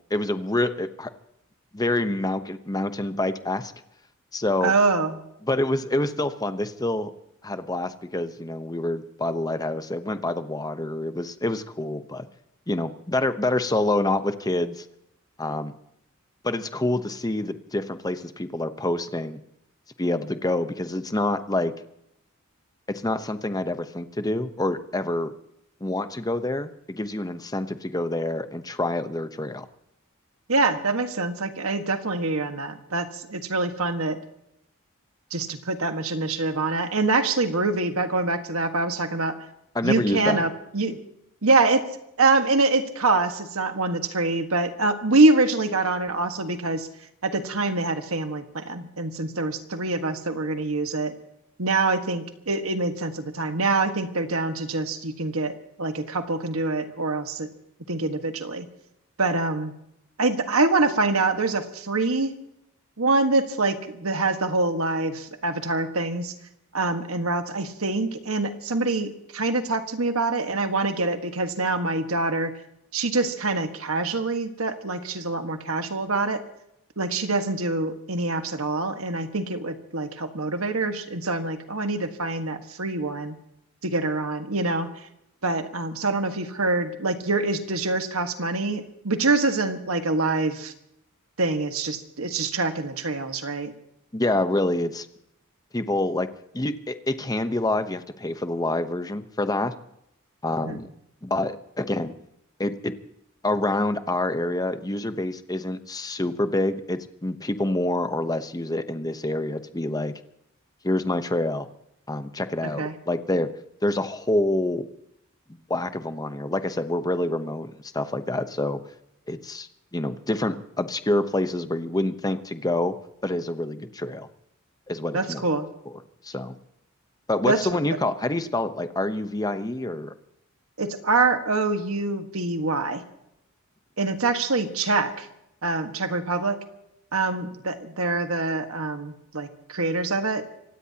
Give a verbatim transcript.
it was a real, very mountain mountain bike-esque. So, oh. but it was it was still fun. They still had a blast because, you know, we were by the lighthouse. It went by the water. It was it was cool, but you know, better better solo, not with kids. Um, but it's cool to see the different places people are posting to be able to go, because it's not like it's not something I'd ever think to do or ever want to go there. It gives you an incentive to go there and try out their trail. Yeah, that makes sense. Like, I definitely hear you on that. That's it's really fun that just to put that much initiative on it. And actually, Broovy, back going back to that, I was talking about. I've never you used can that. Up, you, yeah, it's um, and it, it costs. It's not one that's free, but uh, we originally got on it also because at the time they had a family plan, and since there was three of us that were going to use it, now I think it, it made sense at the time. Now I think they're down to just you can get like a couple can do it, or else it, I think individually. But um. I, I want to find out, there's a free one that's like, that has the whole live avatar things um, and routes, I think. And somebody kind of talked to me about it, and I want to get it because now my daughter, she just kind of casually, that like she's a lot more casual about it. Like she doesn't do any apps at all. And I think it would like help motivate her. And so I'm like, oh, I need to find that free one to get her on, you know? But um, so I don't know if you've heard, like your is does yours cost money? But yours isn't like a live thing. It's just it's just tracking the trails, right? Yeah, really. It's people like you. It, it can be live. You have to pay for the live version for that. Um, but again, it, it around our area, user base isn't super big. It's people more or less use it in this area to be like, here's my trail. Um, check it out. Okay. Like there, there's a whole whack of them on here. Like I said, we're really remote and stuff like that. So it's, you know, different obscure places where you wouldn't think to go, but it is a really good trail is what that's it's cool for. So, but what's that's, the one you call? How do you spell it? Like R U V I E or? It's R O U V Y. And it's actually Czech, um, Czech Republic. Um, that they're the um, like creators of it.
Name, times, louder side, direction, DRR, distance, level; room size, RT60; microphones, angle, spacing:
voice 1, 0.1-1.1 1.7-3.7 4.3-4.7 5.4-7.1 7.4-12.3 12.7-14.8 15.4-15.7 16.4-19.4 20.0-21.7 22.9-25.3 25.8-29.6 39.7-40.4 94.1-95.1 95.7-96.3 96.5-99.7 100.4-100.9 101.2-102.1 102.6-102.9 103.4-110.1 110.8-111.7 112.1-113.5 113.8-114.9 115.7-118.8 119.3-123.0 123.2-124.3 124.9-125.4 126.2-126.5 127.3-130.1, left 1 dB, 15° left, 10 dB, 0.9 m, -27 dB
voice 2, 4.6-5.2 30.5-34.2 35.3-39.3 39.8-41.0 41.4-41.8 42.2-46.9 47.2-51.1 51.6-55.5 55.8-57.5 57.9-58.6 59.2-59.7 60.2-62.3 63.0-66.3 66.7-72.5 72.9-76.4 77.0-83.3 83.8-84.9 85.4-90.7 91.4-93.7 100.6-100.8 112.8-112.9 125.1-125.7 127.4-127.6 130.8-133.0 134.0-135.3 135.6-136.6 137.1-140.4, right 3 dB, 75° right, 7 dB, 1.6 m, -25 dB
25.5 x 17.0 x 2.9 m, 0.79 s
head